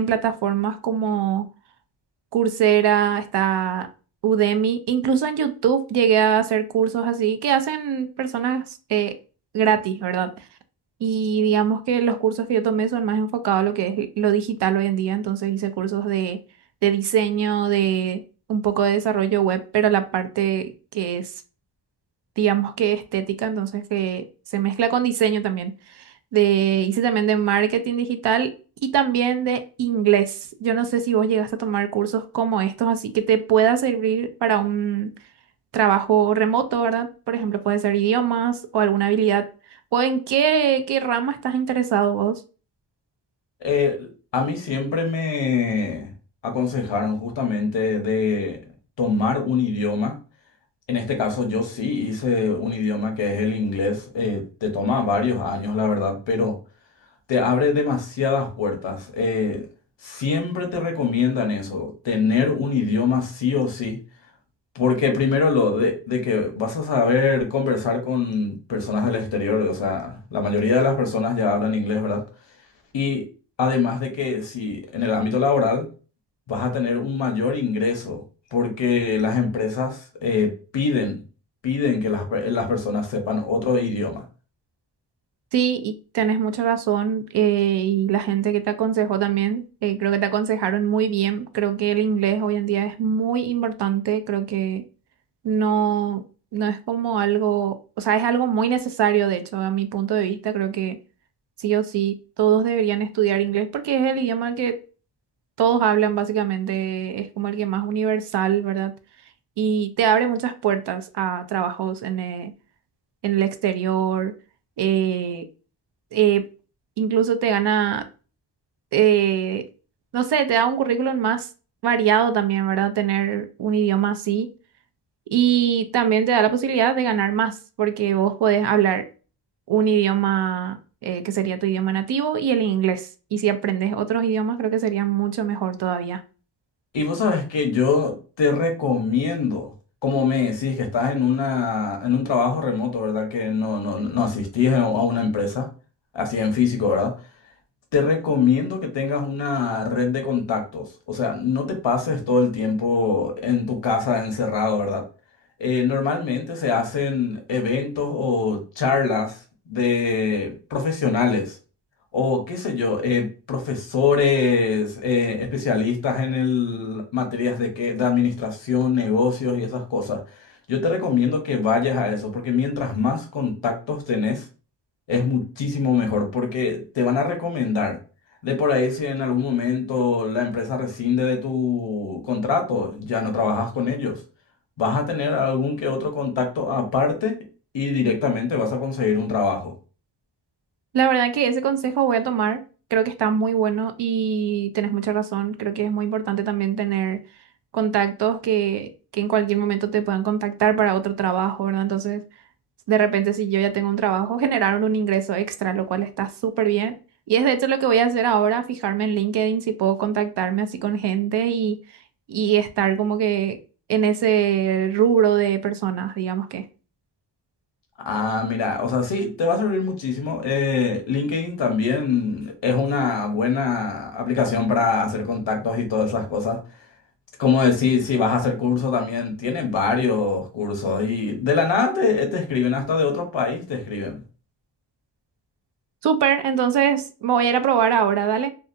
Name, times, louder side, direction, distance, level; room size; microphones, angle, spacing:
voice 1, 0.0-1.5 2.3-3.9 4.2-8.6 8.9-9.1 9.5-10.3 11.0-16.4 16.8-18.2 18.5-21.3 22.4-24.3 24.5-26.0 26.3-28.5 28.8-35.1 35.7-39.4 39.9-42.4 85.5-94.8 95.4-96.2 96.5-101.0 101.6-104.8 105.6-108.9 109.6-112.5 113.2-114.3 114.8-115.4 116.1-116.4 117.0-118.0 118.9-119.6 120.1-121.5 121.8-124.5 125.3-129.0 129.7-136.2 190.9-192.6 192.9-197.2 197.7-202.2 202.9-207.0 207.3-211.8 212.3-213.6 213.9-216.6 236.0-238.5, right 9 dB, 70° right, 0.5 m, -22 dB
voice 2, 43.6-46.1 46.4-48.6 49.0-50.1 50.9-56.5 57.3-59.7 60.0-64.0 64.7-72.2 72.9-73.2 73.6-75.8 76.5-78.2 78.5-81.2 81.6-84.2 136.9-139.7 140.0-145.7 146.1-147.1 147.9-155.0 155.6-159.3 159.7-161.6 162.1-170.2 170.7-174.4 175.1-178.0 178.4-184.2 184.8-187.4 187.7-189.7 218.1-226.6 227.4-234.2, left 5 dB, 85° left, 0.9 m, -23 dB
2.7 x 2.4 x 2.5 m
wide cardioid pair, 100°, 43 cm